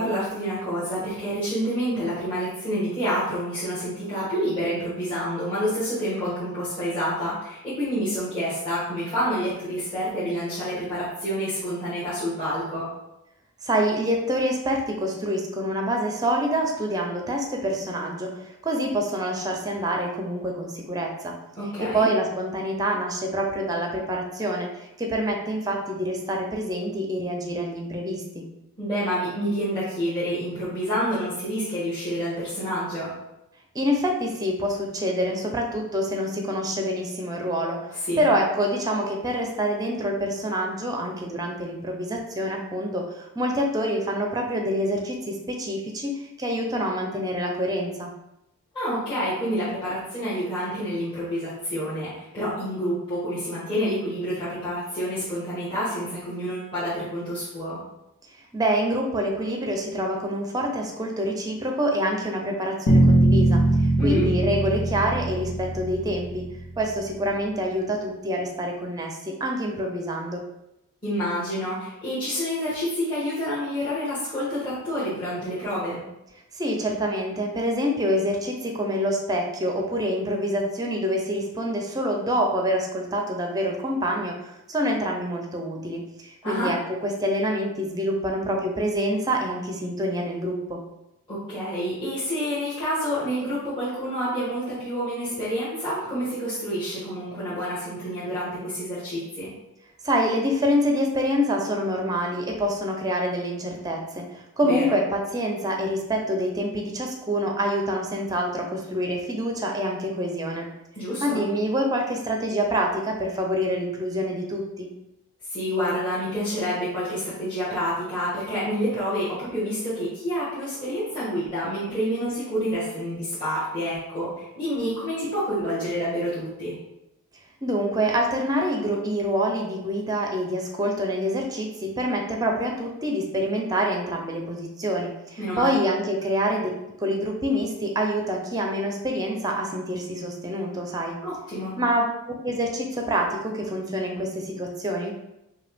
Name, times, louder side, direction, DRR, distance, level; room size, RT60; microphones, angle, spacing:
voice 1, 0.0-12.9 21.6-22.1 28.8-33.1 38.0-38.2 48.7-57.8 64.0-64.3 71.0-76.0 86.4-86.7 91.3-99.5 104.7-104.8 110.9-111.4 115.5-126.7 135.4-135.8 141.2-141.7, equal, 20° left, -13 dB, 1.4 m, -28 dB
voice 2, 13.6-21.3 21.8-28.4 33.7-48.1 58.5-66.4 66.8-70.4 76.5-90.8 100.0-110.7 111.2-114.9 127.6-136.7 137.0-141.2 141.8-145.2, equal, 15° right, 2 dB, 0.5 m, -26 dB
sound 1, 62.9-67.0, right 2 dB, 90° left, 0.7 m, -21 dB
5.4 x 2.3 x 3.4 m, 0.89 s
head